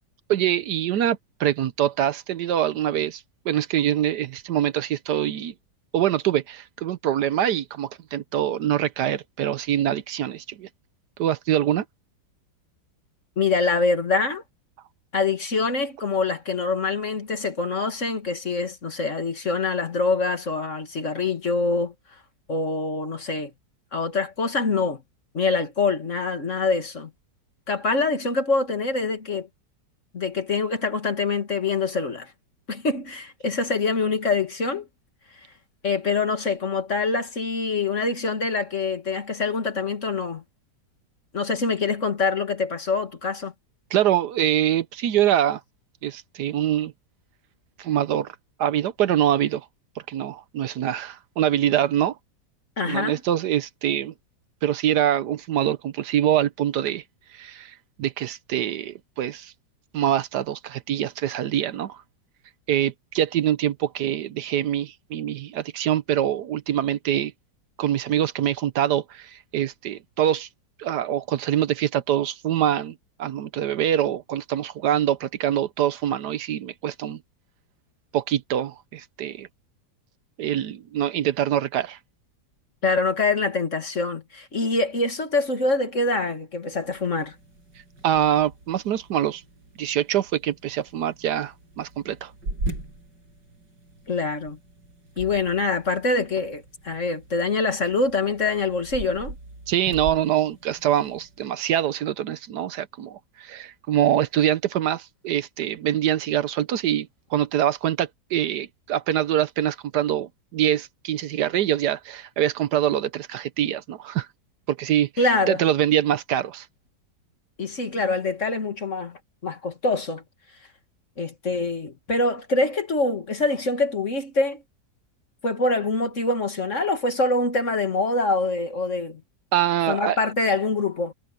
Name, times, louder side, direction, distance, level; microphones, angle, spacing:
voice 1, 0.3-5.5 5.9-10.7 11.2-11.8 43.9-45.6 46.0-46.9 47.8-48.3 48.6-49.7 50.1-52.1 52.8-54.1 54.6-57.0 57.3-59.5 59.9-62.0 62.7-67.3 67.8-70.5 70.8-77.2 78.1-79.5 80.4-82.0 88.0-89.4 89.8-92.3 99.7-114.3 114.7-115.1 115.5-116.7 129.5-130.2, right 11 dB, 75° right, 1.3 m, -24 dB
voice 2, 13.4-14.4 15.1-21.9 22.5-23.5 23.9-25.0 25.3-27.1 27.7-29.5 30.1-32.3 32.7-34.9 35.8-40.4 41.3-43.5 52.8-53.2 82.8-87.3 94.1-94.6 95.2-99.3 115.2-115.6 117.6-120.2 121.2-124.6 125.4-129.2 129.9-131.1, left 3 dB, 45° left, 2.4 m, -25 dB
sound 1, 86.6-101.4, right 2 dB, 90° right, 8.2 m, -40 dB
omnidirectional pair, 1.9 m